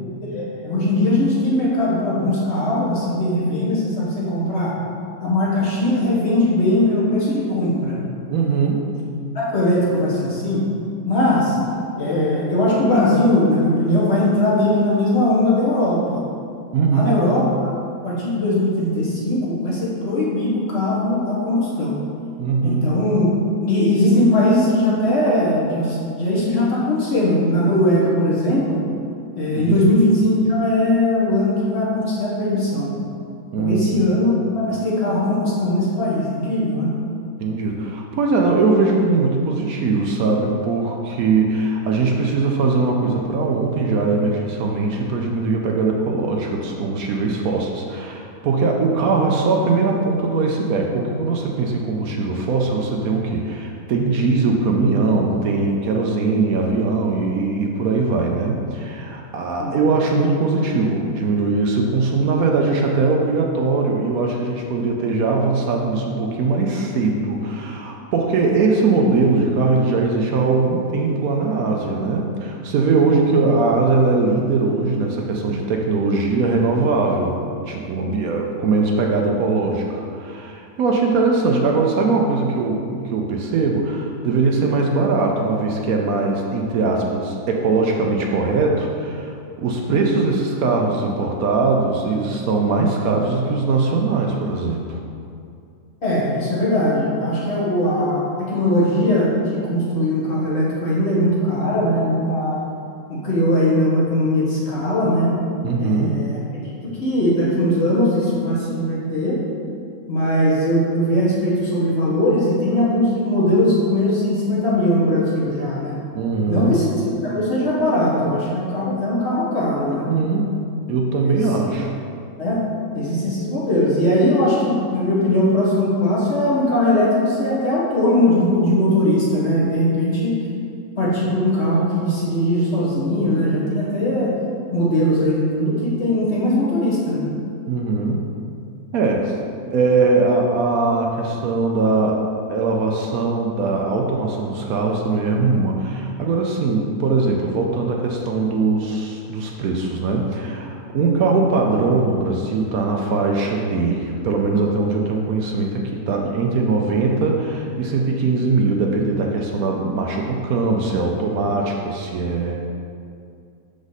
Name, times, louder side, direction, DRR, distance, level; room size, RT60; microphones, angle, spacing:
voice 1, 0.2-4.7 5.2-8.0 9.3-10.6 11.0-11.6 12.0-16.2 16.9-17.7 18.0-21.9 22.6-23.3 23.6-28.8 29.4-32.9 33.6-36.9 59.6-59.8 73.0-73.1 89.9-90.1 96.0-102.6 103.1-105.4 105.8-109.4 110.1-115.9 116.5-116.9 117.2-120.1 121.2-121.4 122.4-122.6 122.9-130.4 131.0-134.3 134.7-137.2, left 1 dB, 45° left, -6 dB, 1.7 m, -19 dB
voice 2, 8.3-9.0 16.7-17.3 22.4-23.0 29.5-29.8 33.5-33.9 37.4-95.0 105.6-106.3 116.1-116.7 119.9-120.5 120.9-121.9 137.7-138.3 138.9-139.3 139.7-142.2 142.5-162.6, right 3 dB, 75° right, 1 dB, 1.1 m, -20 dB
6.3 x 4.9 x 4.0 m, 2.4 s
omnidirectional pair, 1.6 m